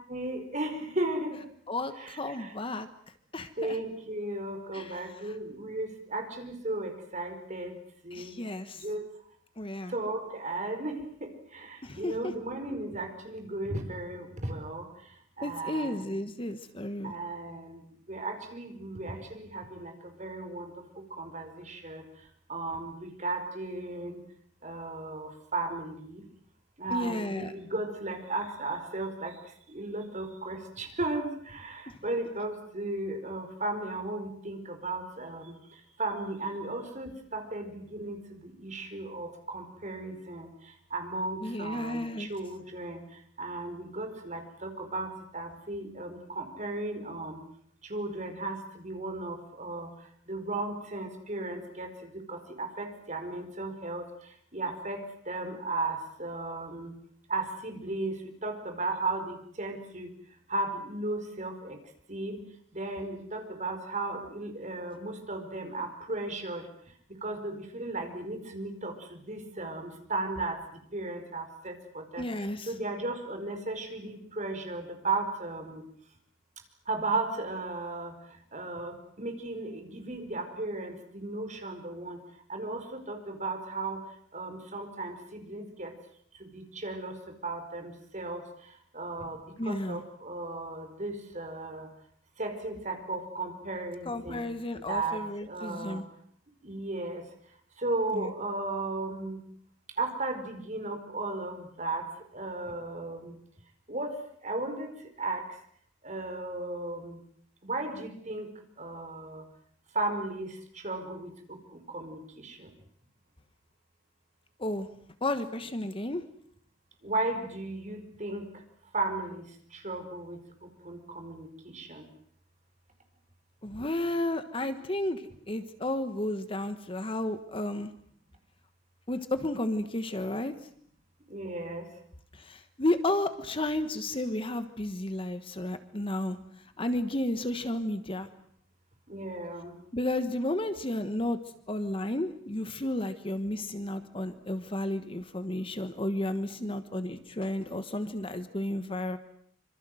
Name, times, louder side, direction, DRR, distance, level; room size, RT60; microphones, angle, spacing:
voice 1, 0.1-1.4 2.0-2.5 3.6-7.8 8.0-8.3 8.8-9.0 9.9-16.2 17.0-20.7 21.1-22.0 22.5-24.2 24.6-26.2 26.8-47.4 47.8-49.9 50.3-56.9 57.3-60.1 60.5-61.8 62.1-62.4 62.7-66.7 67.2-72.2 72.6-75.8 76.9-78.1 78.5-82.2 82.5-85.9 86.4-87.1 87.4-91.9 92.4-94.4 94.9-96.0 96.6-97.2 97.8-99.4 100.0-102.1 102.3-103.3 103.9-105.4 106.0-107.2 107.6-108.5 108.8-109.4 109.9-112.7 117.0-118.6 118.9-119.4 119.7-122.1 131.3-131.8 139.1-139.8, right 2 dB, 35° right, 6 dB, 4.9 m, -35 dB
voice 2, 1.7-2.9 3.3-3.5 4.7-5.0 8.1-8.8 9.6-9.9 11.8-12.2 15.4-17.1 26.9-27.5 31.9-32.0 41.4-42.3 72.2-72.7 89.6-90.0 94.0-96.0 98.1-98.3 114.6-114.9 115.2-116.2 123.6-127.9 129.1-130.5 132.3-136.4 136.8-138.3 139.9-141.4 141.7-149.2, left 1 dB, 25° left, 10 dB, 1.3 m, -32 dB
26.5 x 26.0 x 7.8 m, 0.63 s
head